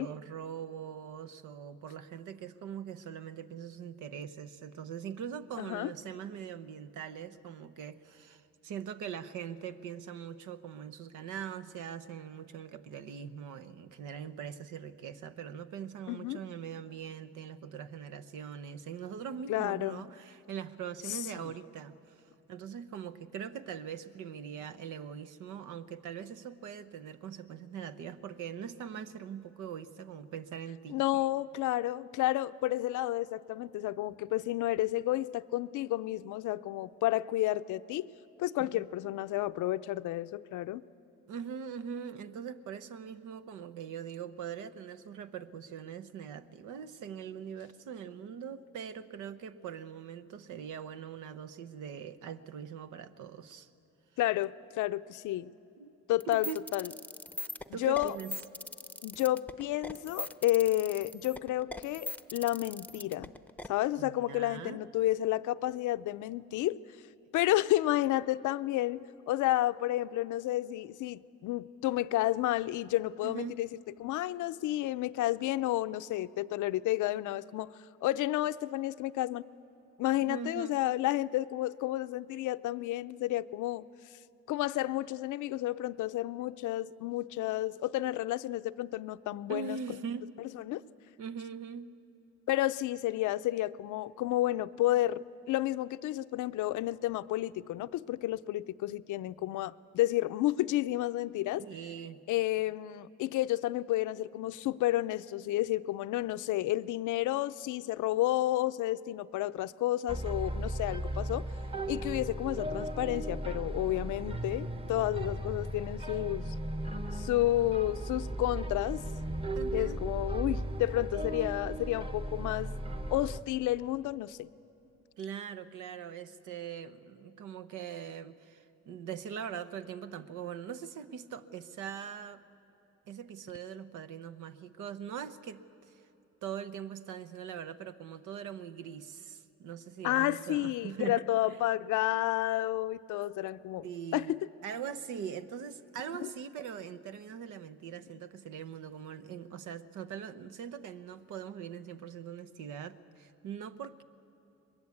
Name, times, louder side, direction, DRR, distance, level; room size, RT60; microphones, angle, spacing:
voice 1, 0.0-22.2 22.5-31.0 38.6-38.8 41.3-53.7 55.8-55.9 56.3-56.6 57.7-58.4 64.0-64.8 73.2-73.6 80.3-80.8 89.5-90.3 91.2-91.9 101.6-102.2 119.5-120.0 125.2-132.4 133.1-136.1 136.4-141.2 141.5-141.6 143.8-144.4 144.6-154.0, right 8 dB, 85° right, 12 dB, 0.9 m, -42 dB
voice 2, 5.6-5.9 16.1-16.4 19.5-20.1 21.1-21.2 30.9-38.1 38.4-40.8 54.2-55.5 56.1-56.9 57.7-58.2 59.0-63.3 63.7-66.8 67.3-73.7 74.0-77.7 78.0-79.5 80.0-83.9 84.5-90.0 90.4-90.8 92.5-101.6 102.3-111.5 111.9-116.6 117.1-119.0 119.7-122.7 123.1-124.5 140.0-143.9 144.1-144.5 146.2-146.3, left 15 dB, 80° left, 13 dB, 0.6 m, -31 dB
sound 1, 56.2-63.7, left 2 dB, 5° left, 0.7 m, -40 dB
sound 2, 110.1-123.4, right 1 dB, 20° right, 1.2 m, -36 dB
21.5 x 21.5 x 8.4 m, 3.0 s
cardioid pair, 90°, 30 cm